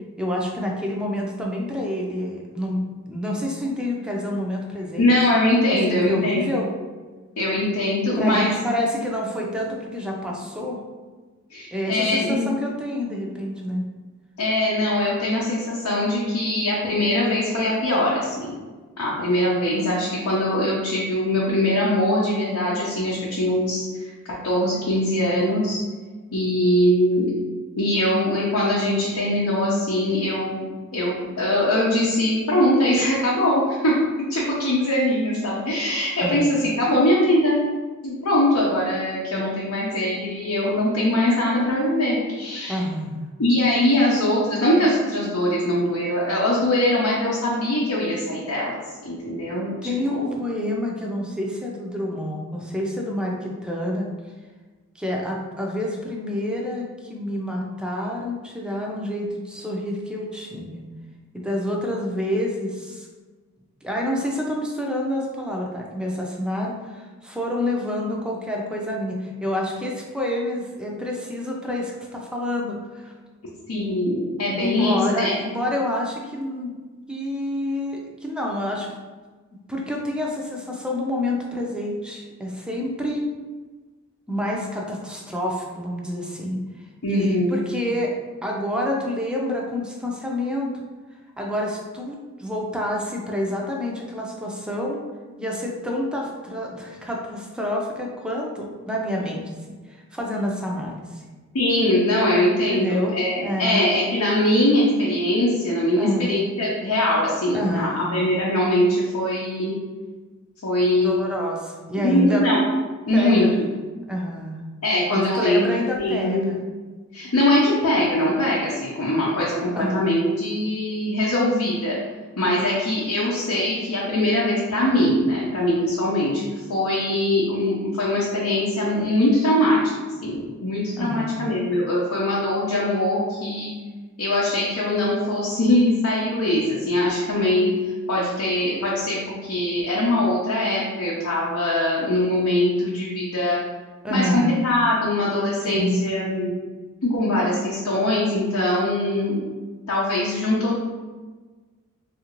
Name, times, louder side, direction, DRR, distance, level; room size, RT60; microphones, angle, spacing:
voice 1, 0.2-2.8 3.1-5.1 5.9-6.7 8.2-10.8 11.7-13.8 36.2-36.4 42.7-43.2 49.8-54.1 55.0-60.8 61.3-63.1 63.8-73.1 74.6-76.7 77.1-78.9 79.7-83.2 84.3-86.6 87.1-88.1 88.4-90.8 91.4-95.0 95.4-99.4 99.9-101.2 102.7-103.2 103.4-103.8 106.0-106.3 107.5-108.1 111.0-112.5 113.1-113.6 114.1-114.6 115.1-116.6 119.7-120.1 131.0-131.4 144.0-144.5 145.6-146.0, left 1 dB, 5° right, -2 dB, 0.4 m, -28 dB
voice 2, 5.0-6.5 7.4-8.5 11.5-12.4 14.4-18.5 19.0-23.9 24.4-25.8 26.3-27.3 27.8-37.6 38.0-42.8 43.4-48.8 49.0-49.7 50.1-50.3 73.7-75.3 87.0-87.6 101.5-109.7 110.6-111.2 111.9-112.6 113.1-113.7 114.8-116.4 117.1-122.0 122.4-126.4 126.7-129.8 130.2-133.7 134.2-137.7 138.1-139.2 139.5-143.6 144.1-146.5 147.0-149.4 149.9-150.8, left 1 dB, 85° left, -6 dB, 0.7 m, -22 dB
3.6 x 2.5 x 2.9 m, 1.3 s
head